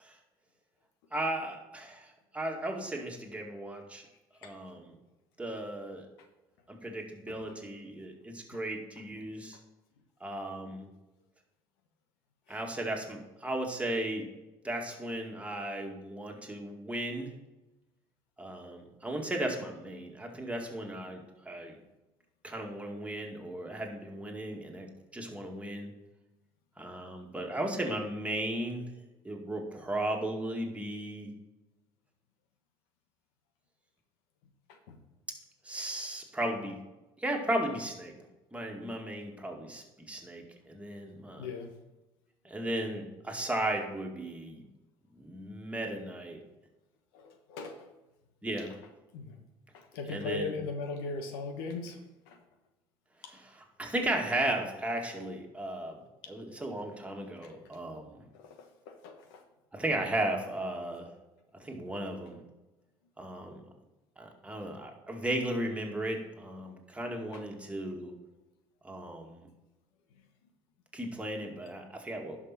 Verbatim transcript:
I I, I would say Mister Game and Watch. Um, the unpredictability, i- it's great to use. Um, I'll say that's I would say that's when I want to win. Um, I wouldn't say that's my main. I think that's when I I kind of want to win, or I haven't been winning and I just want to win. Um, but I would say my main it will probably be s- probably yeah probably be Snake. My my main probably s- be Snake, and then my Yeah. and then aside would be Meta Knight. Yeah, Have you and played any of the then Metal Gear Solid games? I think I have actually. Uh, it was- it's a long time ago. Um, I think I have. Uh, I think one of them. Um, I, I don't know. I, I vaguely remember it. Um, kind of wanted to um keep playing it, but I, I forgot what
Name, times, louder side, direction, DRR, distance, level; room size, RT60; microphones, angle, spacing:
voice 1, 1.1-4.1 4.4-4.9 5.4-6.1 6.7-9.6 10.2-10.9 12.5-14.3 14.6-17.3 18.4-21.8 22.4-25.9 26.8-28.9 29.2-31.3 35.6-36.8 37.2-38.1 38.5-41.5 42.4-44.6 45.1-46.4 48.4-48.7 50.1-50.6 53.3-56.0 56.3-58.2 59.7-61.1 61.6-62.4 63.2-63.6 64.2-68.1 68.8-69.5 70.9-72.4, right 1 dB, 10° right, 1 dB, 2.2 m, -35 dB
voice 2, 7.3-7.6 34.9-35.0 41.4-41.7 47.1-47.9 49.1-49.3 49.9-52.0 52.3-52.4 58.4-58.5 58.9-59.4, left 4 dB, 85° left, 6 dB, 1.3 m, -38 dB
11.0 x 5.8 x 4.2 m, 1.1 s
supercardioid pair, 80°, 11 cm